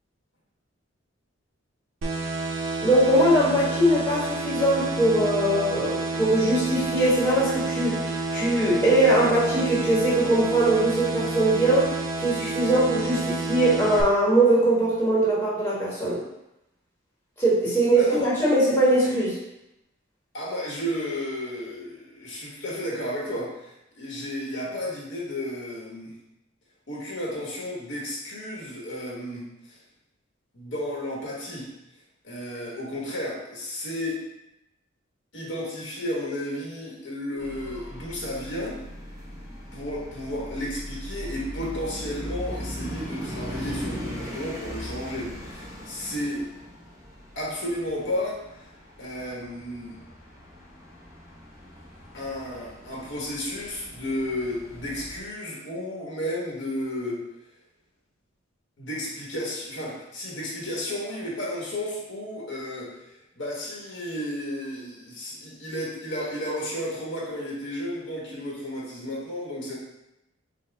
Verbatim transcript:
Donc pour moi, l'empathie n'est pas suffisante pour, euh, pour justifier. C'est pas parce que tu, tu es empathique et que tu essaies de comprendre d'où cette personne vient, c'est suffisant pour justifier un mauvais comportement de la part de la personne. C'est une explication, mais c'est pas une excuse. Ah bah, je, je suis tout à fait d'accord avec toi. Il n'y a pas d'idée de... aucune intention d'excuse euh, dans l'empathie. Euh, au contraire, c'est identifier, à mon avis, d'où ça vient pour pouvoir l'expliquer et potentiellement essayer de travailler sur le problème pour le changer. C'est absolument pas euh, un, un processus d'excuses de, ou même de d'explication, enfin, si d'explication, oui, mais pas dans le sens où, euh, bah, si, si il, a, il, a, il a reçu un trauma quand il était jeune, donc il me traumatise maintenant, donc c'est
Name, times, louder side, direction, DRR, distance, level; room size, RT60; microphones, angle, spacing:
sound 1, 2.0-14.0, right 3 dB, 80° right, 0.6 m, -30 dB
voice 1, 2.8-16.2 17.4-19.4, right 1 dB, 10° left, -8 dB, 1.2 m, -21 dB
voice 2, 18.0-18.3 20.3-26.1 26.9-29.8 30.5-31.7 32.2-34.3 35.3-38.8 39.7-46.5 47.3-48.7 49.0-50.0 52.1-57.2 58.8-63.1 63.3-69.8, left 1 dB, 70° left, -4 dB, 1.3 m, -33 dB
sound 2, 37.4-55.2, equal, 15° right, 0.8 m, -39 dB
5.5 x 2.3 x 3.4 m, 0.89 s
head